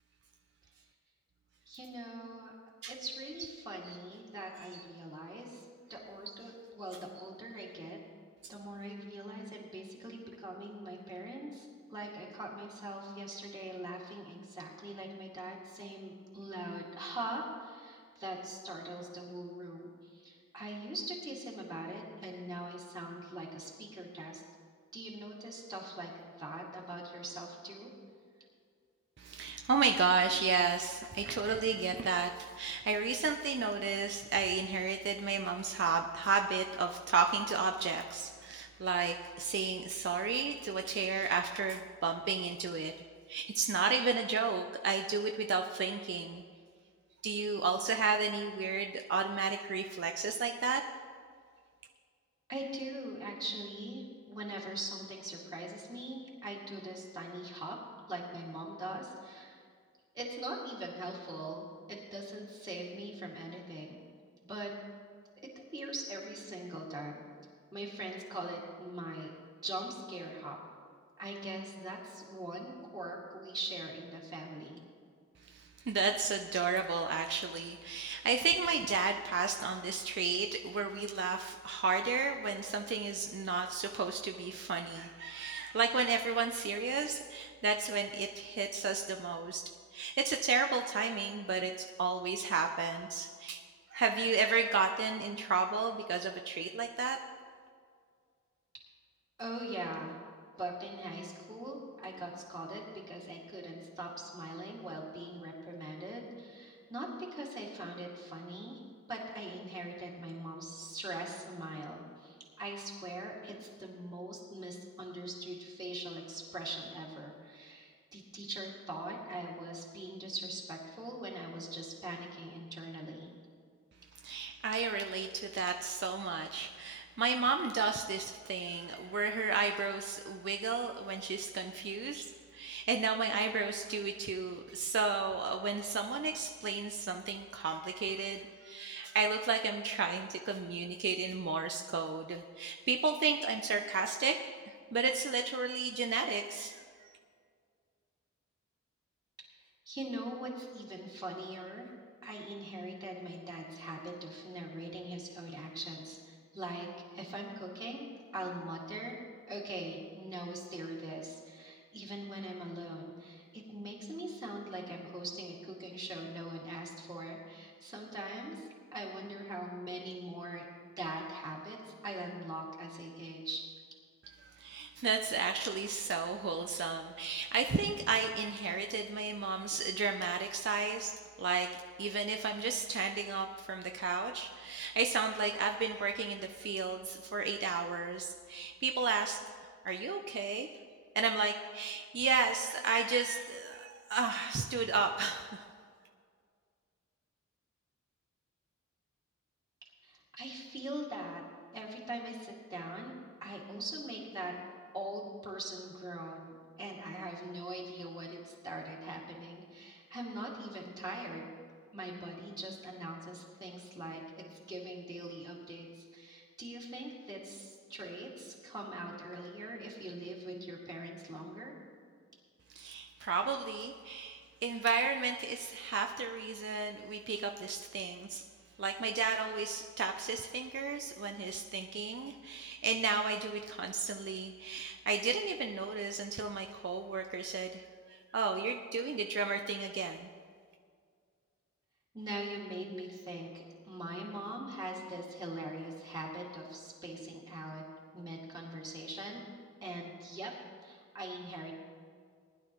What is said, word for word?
You know, it's really funny that I realize the older, well, the older I get, the more I realize I'm basically becoming my parents. Like I caught myself yesterday laughing exactly like my dad, same loud "huh" that startles the whole room. I used to tease him about it, and now I sound like a speaker test. Do you notice stuff like that about yourself too? Oh my gosh, yes, I totally get that. I recently noticed I inherited my mom's hab- habit of talking to objects, like saying sorry to a chair after bumping into it. It's not even a joke, I do it without thinking. Do you also have any weird automatic reflexes like that? I do actually. Whenever something surprises me, I do this tiny hop like my mom does. It's not even helpful. It doesn't save me from anything, but it appears every single time. My friends call it my jump scare hop. I guess that's one quirk we share in the family. That's adorable, actually. I think my dad passed on this trait where we laugh harder when something is not supposed to be funny. Like when everyone's serious, that's when it hits us the most. It's a terrible timing, but it always happens. Have you ever gotten in trouble because of a trait like that? Oh, yeah. But in high school, I got scolded because I couldn't stop smiling while being reprimanded. Not because I found it funny, but I inherited my mom's stress smile. I swear it's the most misunderstood facial expression ever. The teacher thought I was being disrespectful when I was just panicking internally. I relate to that so much. My mom does this thing where her eyebrows wiggle when she's confused. And now my eyebrows do it too. So uh, when someone explains something complicated, I look like I'm trying to communicate in Morse code. People think I'm sarcastic, but it's literally genetics. You know what's even funnier? I inherited my dad's habit of narrating his own actions. Like, if I'm cooking, I'll mutter, okay, now stir this. Even when I'm alone, it makes me sound like I'm hosting a cooking show no one asked for. Sometimes I wonder how many more dad habits I'll unlock as I age. That's actually so wholesome. I think I inherited my mom's dramatic size. Like, even if I'm just standing up from the couch, I sound like I've been working in the fields for eight hours. People ask, "Are you okay?" And I'm like, "Yes, I just uh, stood up." I feel that every time I sit down, I also make that old person groan, and I have no idea when it started happening. I'm not even tired. My body just announces things like it's giving daily updates. Do you think these traits come out earlier if you live with your parents longer? Probably. Environment is half the reason we pick up these things. Like my dad always taps his fingers when he's thinking, and now I do it constantly. I didn't even notice until my coworker said, "Oh, you're doing the drummer thing again." Now you made me think. My mom has this hilarious habit of spacing out mid conversation. And yep, I inherit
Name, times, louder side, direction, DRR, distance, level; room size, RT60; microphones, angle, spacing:
voice 1, 1.7-2.5 2.9-5.6 5.9-8.0 8.5-24.4 24.9-26.1 26.4-27.9 52.5-57.8 58.1-59.6 60.1-64.0 64.4-64.7 65.4-67.2 67.7-69.3 69.6-70.6 71.2-74.8 99.4-100.2 100.6-108.8 109.1-123.3 149.4-151.9 152.2-158.1 158.3-159.2 159.5-170.7 171.0-173.6 200.0-201.4 201.7-203.1 203.4-204.5 204.9-211.5 211.9-221.7 242.1-247.8 248.1-249.4 249.8-250.5 250.8-251.7, right 1 dB, 20° right, -2 dB, 2.2 m, -42 dB
voice 2, 29.2-42.9 43.3-46.4 47.2-50.8 75.4-89.6 89.9-91.7 92.0-93.6 93.9-97.2 124.2-132.2 132.5-144.4 144.7-147.1 174.2-181.1 181.4-190.7 191.2-195.6 222.7-228.4 228.8-240.3, right 5 dB, 55° right, 5 dB, 0.5 m, -33 dB
19.5 x 11.5 x 3.0 m, 2.1 s
head